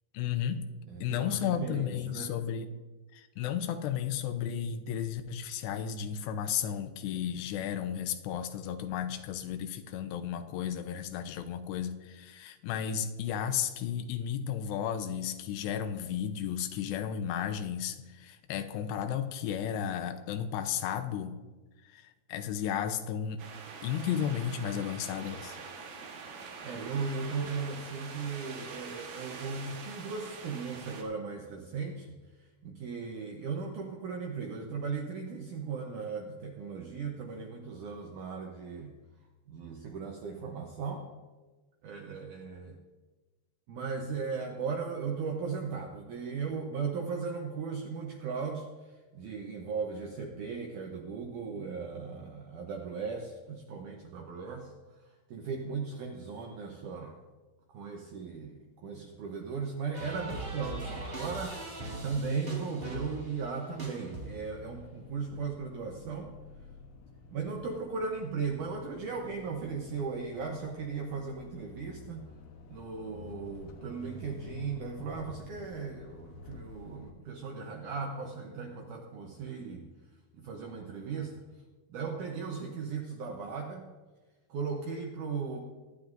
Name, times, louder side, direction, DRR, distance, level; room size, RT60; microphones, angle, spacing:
voice 1, 0.1-0.6 1.0-2.7 3.1-21.3 21.8-23.4 23.8-25.6, left 9 dB, 90° left, 8 dB, 2.9 m, -33 dB
voice 2, 0.9-2.3 26.6-32.1 32.4-38.9 39.5-41.1 41.8-42.8 43.7-54.7 55.3-57.2 57.7-61.7 62.0-66.3 67.3-72.2 72.7-79.9 80.3-81.3 81.9-83.9 84.5-85.6, right 5 dB, 80° right, 1 dB, 1.8 m, -37 dB
sound 1, 23.4-31.0, right 5 dB, 60° right, 2.2 m, -45 dB
sound 2, 59.9-64.6, right 2 dB, 30° right, 1.0 m, -41 dB
sound 3, 64.1-77.1, left 3 dB, 70° left, 2.3 m, -50 dB
23.0 x 9.7 x 2.6 m, 1.2 s
omnidirectional pair, 4.8 m